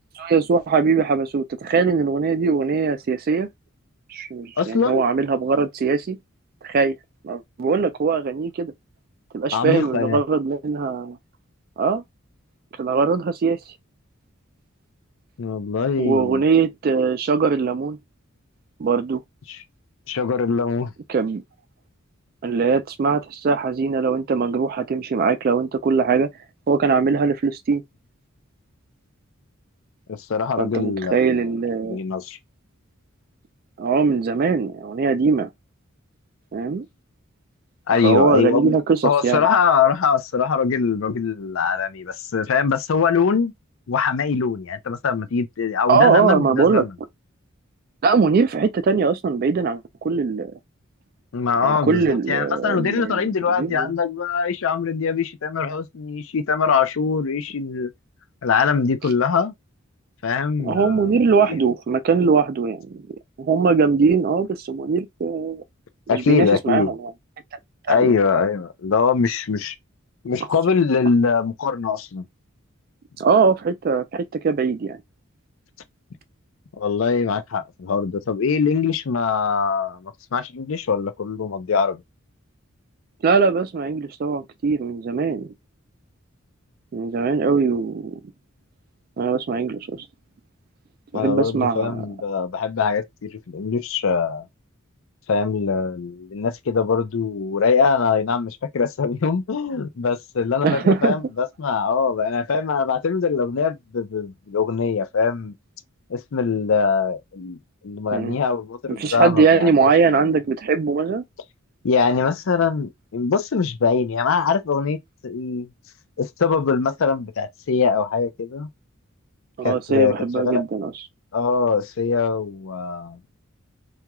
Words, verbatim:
يسوع حبيبي حبسوه، تتخيل ان الاغنيه دي اغنيه سياسيه؟ مش مش يعني هو اصلا. عاملها بغرض سياسي؟ تخيل. ما بقول لك هو اغانيه كده، تبقاش فاهم عميقة ان يعني. الغرض منها. اه، كان غرضها سياسي. والله. واغنيه آه، شجر الليمون برضو، ش- شجر الليمون. كان اللي هي تسمعها تحسها حزينه، لو انت مجروح هتمشي معاك، لو انت كل حاجه. هو كان عاملها لفلسطين. الصراحة فانت راجل متخيل آه، ال- ليه نظر. اه من زمان يعني، اغنيه قديمه، فاهم. ايوه فهو ايوه. اغانيه لها هو قصص يعني. الصراحة راح الصراحة راجل راجل عالمي، بس فاهم، بس هو لون وحماي لون، يعني انت مثلا لما تيجي ت- او ده اه اه، زمن ما وده بقول لك. زمن. لا، منير في حتة تانية أصلا، بعيدا عن كل ال... ما عن اه كل بالظبط، ال... يعني مثلا الموديل اللي طالعين دلوقتي المطربين. عندك بقى ايش عمرو دياب، ايش تامر حسني، ايش تامر عاشور، ايش ال- العالم دي كلها. فاهم. هو منير لوحده في مكان لوحده يعني. هم جامدين اه، بس منير مش اكيد بينافس اكيد. معاهم يعني، حتة تانية. ايوه ايوه، اللي هو مش مش مش قابل للمقارنه اصلا. اه، في حتة في حتة كده بعيد يعني. والله معاك حق في الحوار ده. طب ايه الانجليش، ما ما بتسمعش انجليش ولا كله مضيع عربي؟ لا لا، بسمع انجلش طبعا كتير من زمان، من زمان قوي، وانا بسمع انجلش اصلا. انا بحب برضو اسمع. فاهم، ب- بحب حاجات كتير في الانجليش. فاهم ال- الناس كده برضو رايقه، انا أي نعم مش فاكر اساميهم بس اللي انا فاكره فاهم، بسمع اه انا فاهم، انا بعتمد الاغنيه ب- ب- بالاغنيه، فاهم. اسم ال- ال- اللي مغنيها او المطرب مفيش بتاعها حد ما يعني بيعلقش معين معايا. عندك بتحبه مثلا؟ يعني مثلا بص، مش باين يعني، انا عارف اغنيه استوبابل مثلا بتاعت سيا او حاجه كده. اه، كانت سيا كانت بحبها شغاله. جدا اصلا. اه سيا و...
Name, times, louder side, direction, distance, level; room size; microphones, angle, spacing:
voice 1, 0.2-3.5 4.1-6.2 6.6-7.0 7.2-8.7 9.3-11.2 11.8-12.0 12.8-13.6 16.0-18.0 18.8-19.2 21.1-21.4 22.4-26.3 26.7-27.8 30.6-32.0 33.8-35.5 36.5-36.9 38.0-39.5 45.9-46.8 48.0-50.5 51.6-53.3 53.6-53.9 60.6-63.0 63.4-65.6 66.1-67.1 67.9-68.2 73.2-75.0 83.2-85.5 86.9-88.2 89.2-90.1 91.1-92.0 100.6-101.2 108.1-108.4 108.9-111.2 119.6-120.9, right 5 dB, 45° right, 0.3 m, -21 dB
voice 2, 4.6-5.0 9.5-10.2 15.4-16.4 19.5-19.6 20.1-20.9 30.1-31.2 31.8-32.4 37.9-38.7 39.0-43.5 43.9-46.9 51.3-52.0 52.3-57.9 58.4-59.5 60.2-61.2 61.5-61.6 66.1-66.9 67.9-69.7 70.2-72.3 76.8-82.0 91.1-94.5 95.3-105.5 106.1-107.6 107.8-110.2 111.8-115.7 116.2-118.7 119.6-120.6 121.3-123.2, left 5 dB, 65° left, 0.5 m, -22 dB
2.9 x 2.3 x 2.2 m
head